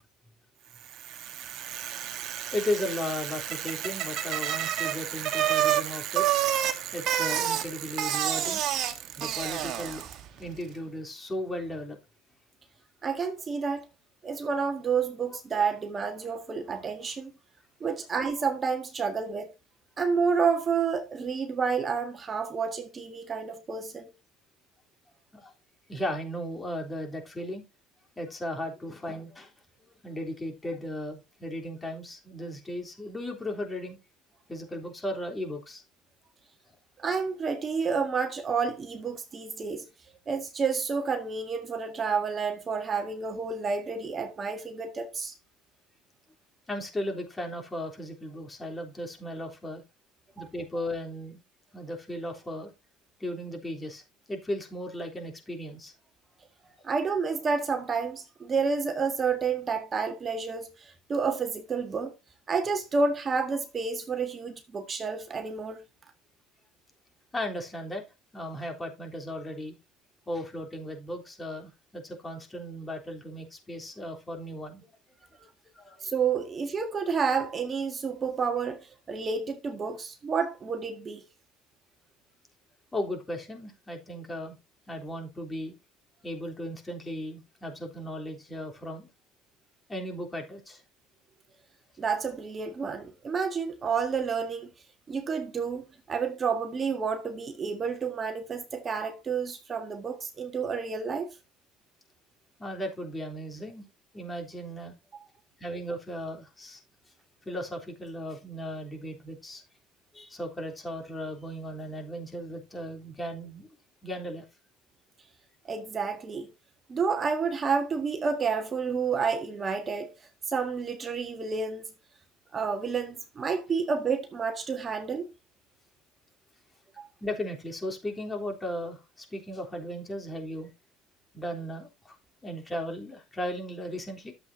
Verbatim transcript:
It is a lo- lot to take in, but uh, once you get into the rhythm of it, it's uh, incredibly rewarding. The political integrity is so well developed. I can see that it's one of those books that demands your full attention, which I sometimes struggle with. I'm more of a read while I'm half watching T V kind of person. Yeah, I know uh, the, that feeling. It's uh, hard to find dedicated uh, reading times these days. Do you prefer reading physical books or uh, ebooks? I'm pretty uh, much all ebooks these days. It's just so convenient for a travel and for having a whole library at my fingertips. I'm still a big fan of uh, physical books. I love the smell of uh, the paper and uh, the feel of uh, turning the pages. It feels more like an experience. I do miss that sometimes. There is a certain tactile pleasures to a physical book. I just don't have the space for a huge bookshelf anymore. I understand that. Um, my apartment is already overflowing with books. Uh, it's a constant battle to make space uh, for new one. So, if you could have any superpower related to books, what would it be? Oh, good question. I think uh, I'd want to be able to instantly absorb the knowledge uh, from any book I touch. That's a brilliant one. Imagine all the learning you could do. I would probably want to be able to manifest the characters from the books into a real life. Uh, that would be amazing. Imagine uh, having a uh, s- philosophical uh, uh, debate with Socrates or uh, going on an adventure with uh, Gan- Gandalf. Exactly. Though I would have to be a careful who I invited. Some literary villains, uh, villains might be a bit much to handle. Definitely. So, speaking about uh, speaking of adventures, have you done uh, any travel traveling recently?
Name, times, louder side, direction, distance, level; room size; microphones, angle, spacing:
Bicycle, 0.8-10.3, right 11 dB, 55° right, 1.3 m, -29 dB
voice 1, 2.5-6.3 6.9-8.6 9.2-10.0 10.4-12.0 15.2-15.4 25.3-25.5 25.9-27.6 28.2-29.5 30.0-34.0 34.5-35.8 46.7-49.8 50.4-51.4 51.7-52.7 53.2-54.0 54.3-55.9 67.3-68.0 68.3-69.8 70.3-74.9 75.8-76.0 82.9-84.6 84.9-85.7 86.2-89.1 89.9-90.8 102.6-103.8 104.1-105.0 105.6-106.8 107.5-109.6 110.1-113.7 114.0-114.4 127.2-130.7 131.3-132.2 132.4-134.3, left 1 dB, 20° left, 3.5 m, -36 dB
voice 2, 13.0-13.8 14.2-17.3 17.8-19.5 20.0-24.1 37.0-39.9 40.3-45.3 50.4-50.5 56.6-62.1 62.5-65.8 76.0-81.2 92.0-94.7 95.1-101.3 115.6-116.5 116.9-120.1 120.4-121.8 122.5-125.3 127.0-127.1, right 5 dB, 35° right, 1.6 m, -30 dB
12.5 x 7.8 x 2.7 m
hypercardioid pair, 70°, 0 cm